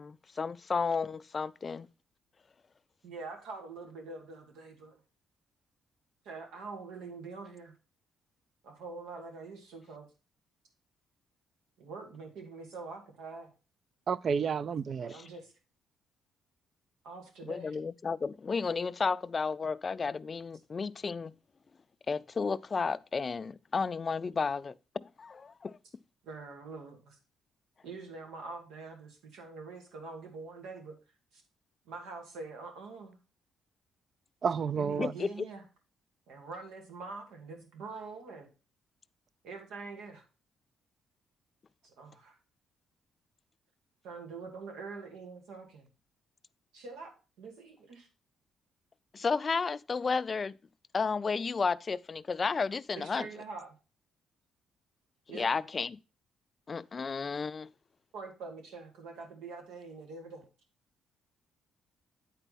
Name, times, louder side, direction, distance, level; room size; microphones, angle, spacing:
voice 1, 0.0-1.9 17.5-21.3 22.1-25.8 35.0-35.3 49.1-50.5 50.9-53.3 55.3-56.0 56.7-57.7, left 5 dB, 35° left, 0.3 m, -32 dB
voice 2, 3.0-5.0 6.2-7.7 8.6-10.1 11.8-13.5 15.0-15.5 17.0-17.8 26.2-27.2 27.8-31.0 31.3-31.4 31.9-33.2 34.7-35.6 36.3-38.5 39.4-40.2 41.8-42.4 44.0-45.9 46.7-47.1 47.4-48.1 53.0-53.7 55.3-55.5 58.1-60.5, right 4 dB, 90° right, 2.0 m, -45 dB
voice 3, 14.1-15.1 34.4-35.1, right 6 dB, 50° right, 0.4 m, -30 dB
9.2 x 4.5 x 4.1 m
cardioid pair, 90°, 0 cm